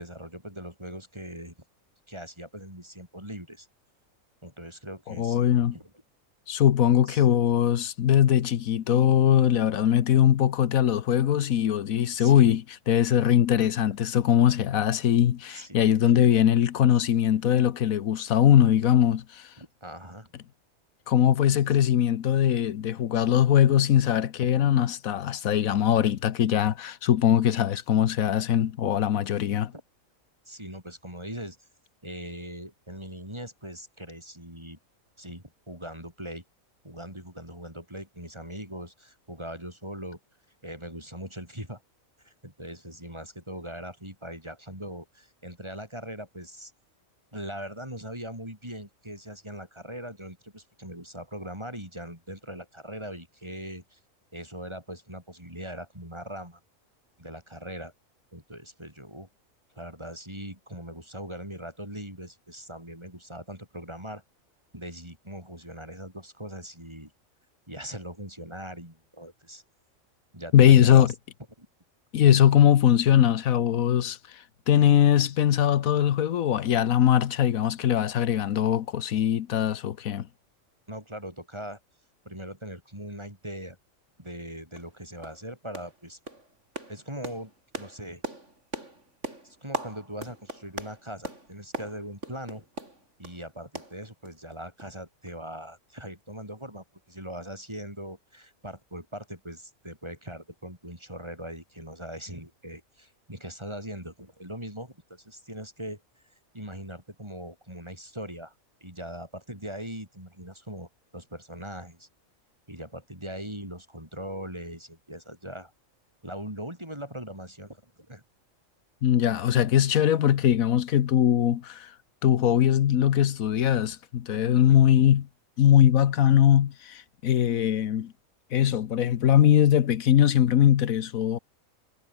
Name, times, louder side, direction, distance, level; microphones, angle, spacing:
voice 1, 0.0-1.5 2.1-3.7 4.4-5.9 7.1-7.3 12.2-12.5 13.5-13.7 15.5-16.3 19.6-20.3 21.7-21.8 29.7-29.8 30.5-31.7 32.0-34.8 35.2-36.4 36.8-40.2 40.6-41.8 42.2-46.7 47.3-54.0 54.3-56.6 57.2-57.9 58.3-59.3 59.7-64.2 64.7-67.1 67.7-69.6 70.3-71.1 71.6-71.7 80.9-81.8 82.2-83.8 84.2-86.2 86.9-87.5 87.8-88.2 89.4-92.6 93.2-106.0 106.5-108.5 108.8-112.1 112.7-115.7 116.2-118.2 124.7-125.1, equal, 20° right, 7.8 m, -40 dB
voice 2, 5.1-5.7 6.5-12.6 12.9-19.5 21.1-29.7 70.5-71.1 72.1-80.3 119.0-121.9 122.2-125.3 125.6-128.1 128.5-131.4, left 10 dB, 85° left, 1.3 m, -21 dB
sound 1, 84.2-84.3 84.8-84.9 85.2-85.4 85.7-86.0 86.3-93.4 93.8-94.5 94.8-94.9 95.3-95.4, right 2 dB, 60° right, 7.0 m, -40 dB
omnidirectional pair, 1.4 m